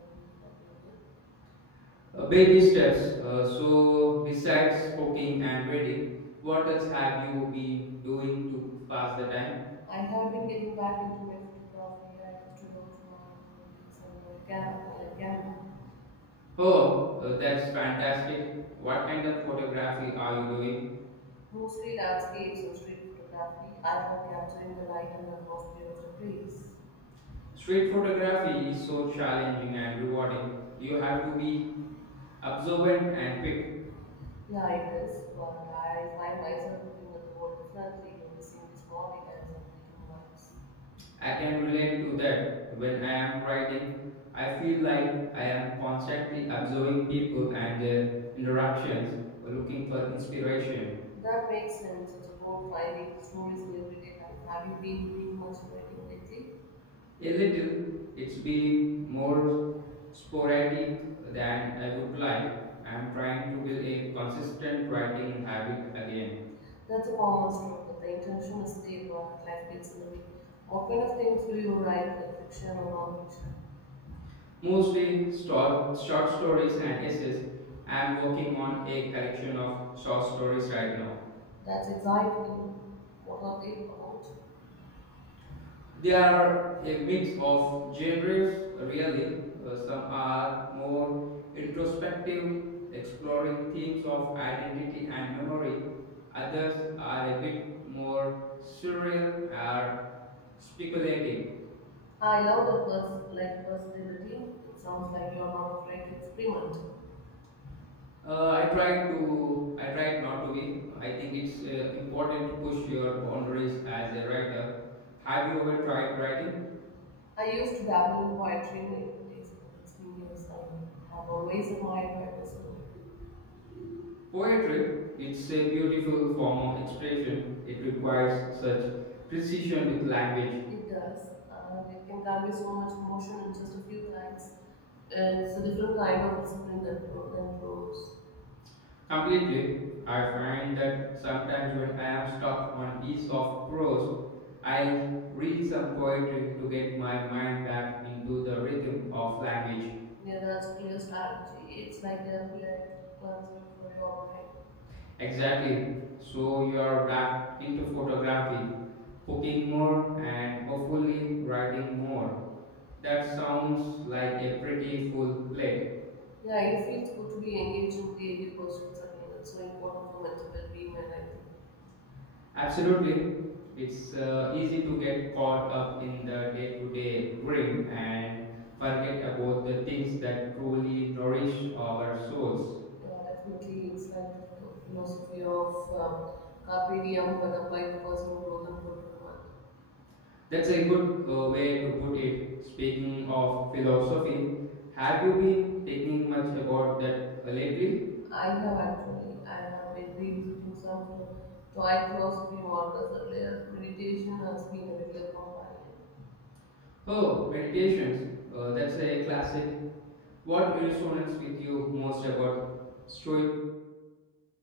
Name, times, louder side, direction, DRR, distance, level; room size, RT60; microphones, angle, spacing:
voice 1, 2.1-6.0 6.4-8.6 8.9-9.5 16.6-16.9 17.2-18.4 18.8-20.8 27.6-30.5 30.8-31.6 32.4-33.5 41.2-42.4 42.7-43.9 44.3-45.0 45.3-48.0 48.3-49.0 49.4-50.9 57.2-57.7 58.1-59.5 60.3-60.9 61.2-62.4 62.8-66.3 74.6-77.4 77.9-79.7 80.0-81.1 85.9-86.5 86.8-89.3 89.5-91.1 91.5-92.5 92.9-95.8 96.3-97.5 97.8-98.3 98.6-99.9 100.6-101.4 108.2-114.6 115.2-116.5 122.9-123.1 123.7-124.0 124.3-124.8 125.2-128.7 129.3-130.5 139.1-139.6 140.0-140.9 141.2-144.1 144.6-145.0 145.3-149.9 155.2-155.8 156.2-157.2 157.6-158.6 159.2-162.3 163.0-165.7 172.5-173.2 173.8-178.4 178.8-182.7 190.5-192.3 192.6-194.4 194.9-197.1 197.4-197.9 207.1-208.2 208.5-209.6 210.4-212.5 213.1-213.4, equal, 30° right, -10 dB, 1.1 m, -29 dB
voice 2, 9.9-11.4 11.7-11.9 12.2-12.3 12.7-12.8 13.2-13.3 14.0-15.5 21.5-22.7 23.3-23.4 23.8-25.9 26.2-26.4 34.5-35.1 35.4-36.7 37.4-37.5 37.7-37.9 38.9-39.4 51.2-52.0 52.4-53.8 54.4-56.4 66.9-69.6 69.9-70.1 70.7-72.3 72.6-73.1 81.7-82.6 83.2-84.1 102.2-103.0 103.3-104.4 104.8-106.7 117.4-119.4 120.0-120.7 121.1-122.7 130.7-131.1 131.5-133.5 133.9-134.3 135.1-136.3 136.6-138.0 150.2-151.3 151.7-152.8 153.2-153.4 153.8-154.4 166.4-168.7 169.0-169.3 169.5-170.3 170.7-171.2 183.0-184.2 184.9-185.1 185.3-185.6 185.9-186.1 186.7-189.3 198.3-201.2 201.7-205.7, left 1 dB, 25° left, -3 dB, 0.5 m, -33 dB
2.6 x 2.2 x 2.4 m, 1.3 s
wide cardioid pair, 125°, 45 cm